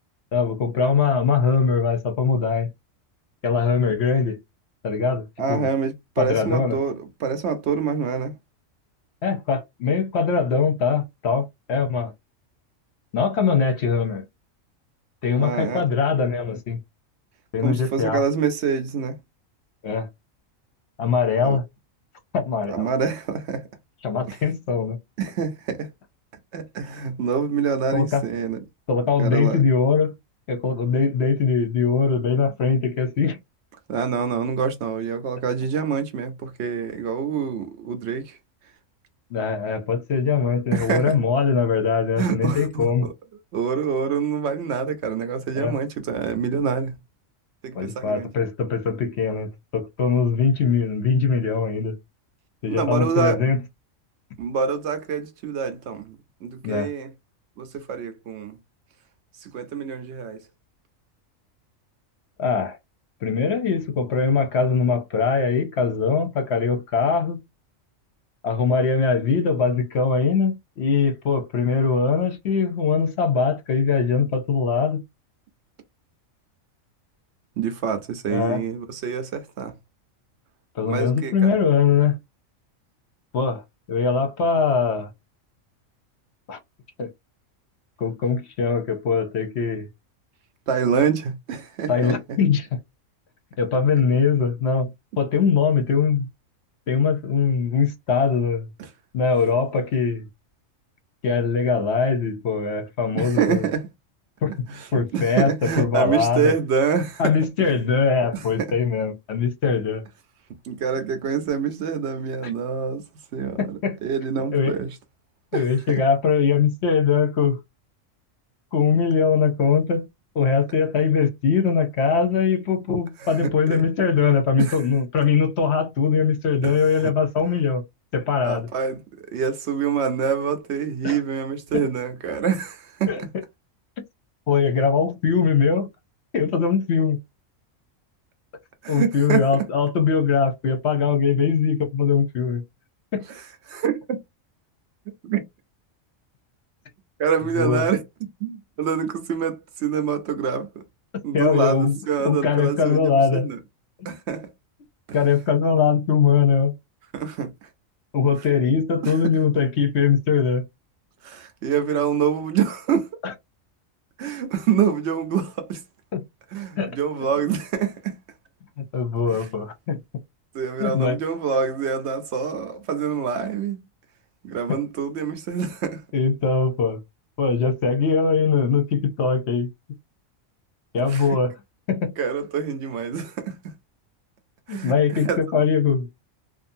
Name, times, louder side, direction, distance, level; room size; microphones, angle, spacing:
voice 1, 0.3-2.7 3.4-4.4 4.8-5.7 6.2-6.8 9.2-12.1 13.1-14.2 15.2-16.8 17.5-18.2 19.8-20.1 21.0-21.6 22.3-22.9 24.0-25.0 27.9-28.2 28.9-30.1 30.5-33.4 39.3-43.1 45.5-45.7 47.7-52.0 52.6-53.6 56.6-56.9 62.4-62.8 63.2-67.4 68.4-75.0 78.3-78.6 80.8-82.2 83.3-83.6 83.9-85.1 86.5-86.6 87.0-87.1 88.0-89.9 91.9-92.8 93.6-94.9 95.2-96.3 96.9-98.7 99.1-100.3 101.2-103.6 104.4-104.6 104.9-106.5 107.2-110.0 112.4-112.5 113.6-114.0 114.5-114.7 115.5-117.6 118.7-120.1 120.3-127.8 128.1-128.7 131.0-131.2 131.7-131.8 133.1-133.2 134.5-135.9 136.3-137.2 138.9-142.6 143.1-143.2 147.6-147.9 151.3-152.0 152.2-153.5 155.1-156.7 158.1-160.6 163.2-163.3 166.1-166.2 166.8-167.0 168.9-170.0 170.8-171.2 176.1-177.0 177.4-179.7 180.9-181.6 181.9-182.2 184.7-186.1, left 6 dB, 60° left, 0.9 m, -21 dB
voice 2, 5.4-8.4 15.4-15.8 17.6-19.2 21.4-21.6 22.7-23.6 25.2-25.9 26.5-28.6 29.2-29.6 33.9-38.4 40.7-41.2 42.2-43.1 43.5-47.0 47.6-48.3 52.7-53.5 54.4-56.2 56.4-57.1 57.6-58.6 59.4-60.4 77.6-79.7 80.9-81.5 90.7-92.4 103.1-103.9 104.7-107.5 108.3-108.7 110.6-113.0 113.3-114.9 115.5-116.0 123.2-123.8 124.6-124.8 126.6-127.1 128.4-133.1 138.8-139.7 143.7-144.2 145.2-145.4 147.2-148.0 148.4-150.8 151.2-153.6 154.0-154.5 157.1-157.5 159.0-159.1 161.2-163.1 164.2-165.8 166.5-168.2 169.3-169.5 170.5-173.8 174.4-176.0 181.1-181.3 182.2-183.7 184.7-185.4, right 7 dB, 60° right, 0.9 m, -26 dB
2.6 x 2.6 x 2.6 m
omnidirectional pair, 1.4 m